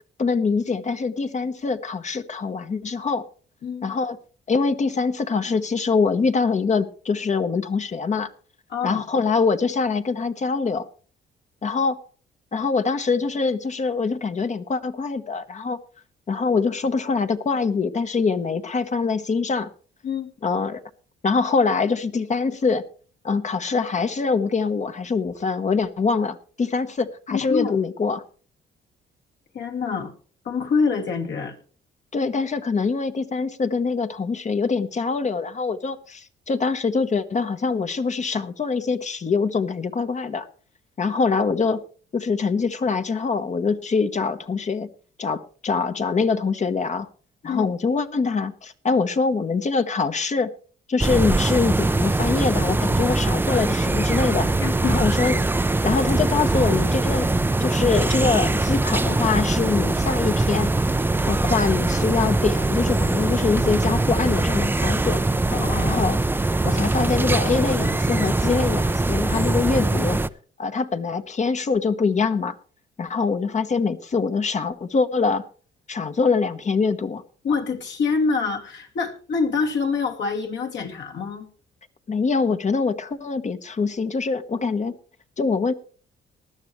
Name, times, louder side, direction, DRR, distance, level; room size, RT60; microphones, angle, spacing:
voice 1, 0.2-3.2 3.8-4.2 4.5-8.3 8.8-10.9 11.6-12.0 12.5-15.8 16.3-19.7 20.4-20.8 21.2-22.8 23.2-28.2 32.1-40.5 41.0-41.8 42.1-44.9 45.2-47.1 47.4-50.5 50.9-54.5 54.9-55.5 55.8-57.3 57.6-60.7 61.3-65.2 65.8-66.2 66.6-70.2 70.6-72.6 73.0-75.4 75.9-77.2 82.1-84.9 85.4-85.7, left 4 dB, 35° left, 9 dB, 1.0 m, -24 dB
voice 2, 8.7-9.0 20.0-20.3 27.3-27.8 29.5-30.1 30.4-31.6 47.4-47.7 54.6-55.0 65.5-66.0 77.4-81.5, left 5 dB, 65° left, 2 dB, 2.4 m, -26 dB
sound 1, 51.0-70.3, right 2 dB, 10° right, 0.5 m, -22 dB
19.0 x 11.5 x 3.1 m, 0.40 s
cardioid pair, 90°, 20 cm